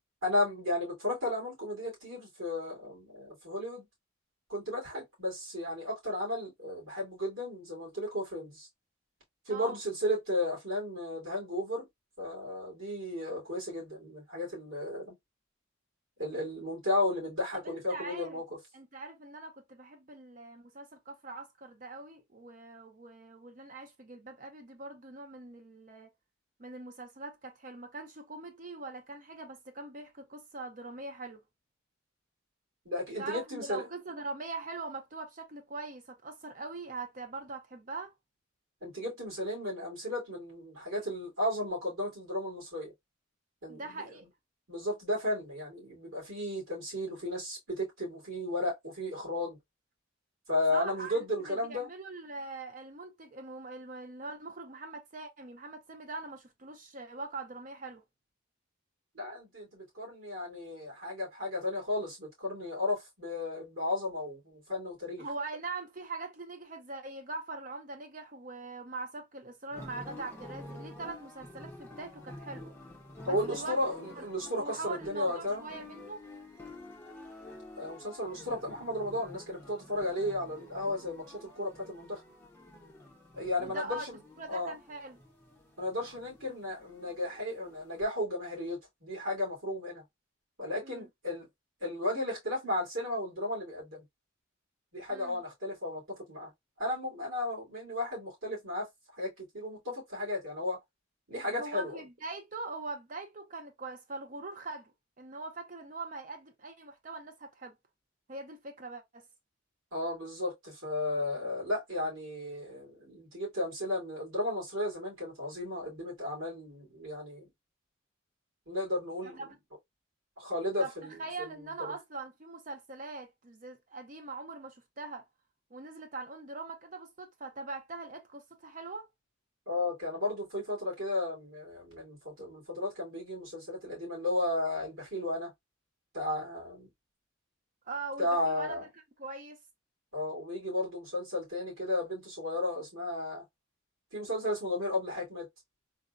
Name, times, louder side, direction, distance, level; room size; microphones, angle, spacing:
voice 1, 0.2-3.9 4.5-8.7 9.5-11.9 12.2-15.2 16.2-18.4 32.8-33.8 38.8-42.9 43.6-44.1 44.7-49.6 50.5-51.9 59.1-65.2 73.3-75.6 77.8-82.2 83.3-84.2 84.5-84.7 85.8-90.0 90.6-91.5 91.8-94.0 94.9-96.5 96.8-98.9 99.1-100.8 101.3-102.0 109.9-117.5 118.7-119.5 120.4-121.9 129.7-135.5 136.1-136.9 138.2-138.9 140.1-143.4 144.1-145.5, left 1 dB, 85° right, 2.4 m, -34 dB
voice 2, 17.6-18.4 18.7-26.1 26.6-31.4 33.2-38.1 43.7-44.2 50.7-58.0 65.2-72.7 73.2-73.8 74.2-74.3 74.6-76.2 83.6-84.0 84.4-85.2 90.8-91.1 95.1-95.4 101.5-104.9 105.2-107.8 108.3-109.2 119.2-119.5 120.8-120.9 121.2-125.2 125.7-129.1 137.9-138.9 139.2-139.6, right 3 dB, 40° right, 0.6 m, -42 dB
sound 1, 69.7-88.0, left 2 dB, 10° left, 0.7 m, -50 dB
4.0 x 2.2 x 2.4 m
head